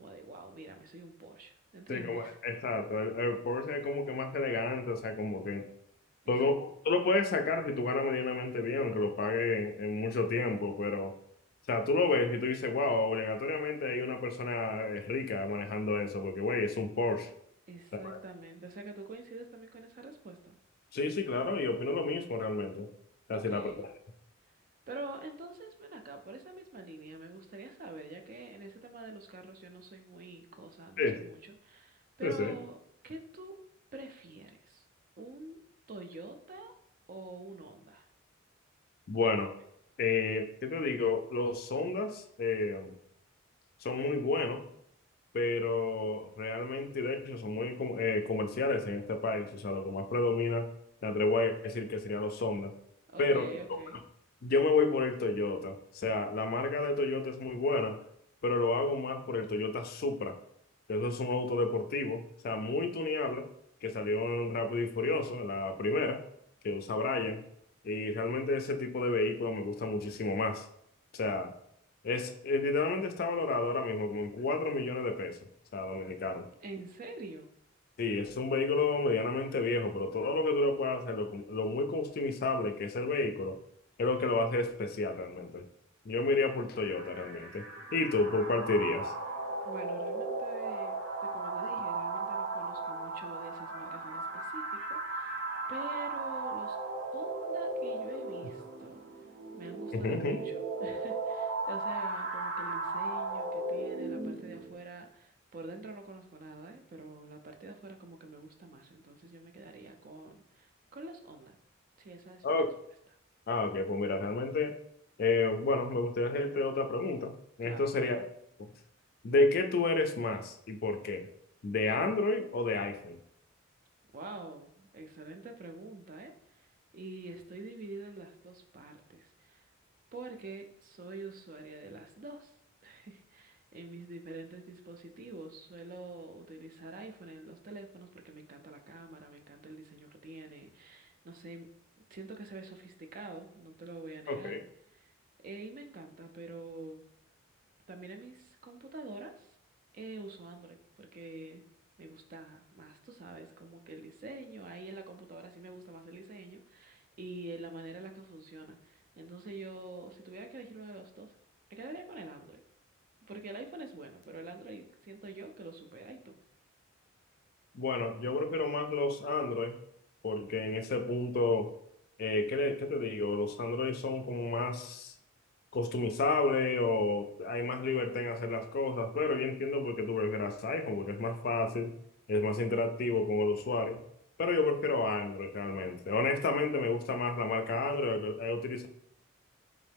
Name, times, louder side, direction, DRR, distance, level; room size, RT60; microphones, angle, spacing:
voice 1, 0.0-2.4 6.2-6.5 17.7-20.6 23.5-23.8 24.9-32.8 33.0-33.6 33.9-34.8 35.2-35.6 35.9-36.7 37.1-38.1 39.1-39.3 53.1-54.0 76.6-77.5 89.6-95.4 95.7-96.8 97.1-99.0 99.6-111.6 112.0-112.7 117.6-118.2 124.1-126.7 126.9-129.7 130.1-132.5 132.8-141.7 142.1-144.6 144.9-145.1 145.4-147.0 147.9-149.6 149.9-151.6 152.0-161.4 161.7-162.6 163.3-166.4, right 2 dB, 40° right, 6 dB, 0.4 m, -46 dB
voice 2, 1.9-5.7 6.3-11.1 11.7-17.3 17.9-18.2 20.9-22.9 23.3-23.7 31.0-31.2 32.2-32.5 39.1-39.5 40.0-42.9 43.8-44.6 45.3-50.7 51.0-52.7 53.2-53.8 54.4-58.0 58.4-60.3 60.9-63.5 63.8-66.2 66.6-67.4 67.8-70.7 71.1-71.5 72.0-75.4 75.7-76.5 78.0-83.6 84.0-85.6 86.1-87.6 87.9-89.1 99.9-100.4 112.4-112.7 113.5-114.8 115.2-118.2 118.6-118.7 119.2-121.3 121.6-123.2 144.3-144.6 167.7-169.8 170.2-171.7 172.2-175.1 175.7-181.9 182.3-184.0 184.4-188.9, left 3 dB, 45° left, 7 dB, 0.4 m, -31 dB
sound 1, 86.8-104.7, right 3 dB, 75° right, 0.8 m, -36 dB
3.7 x 3.1 x 3.4 m, 0.73 s
head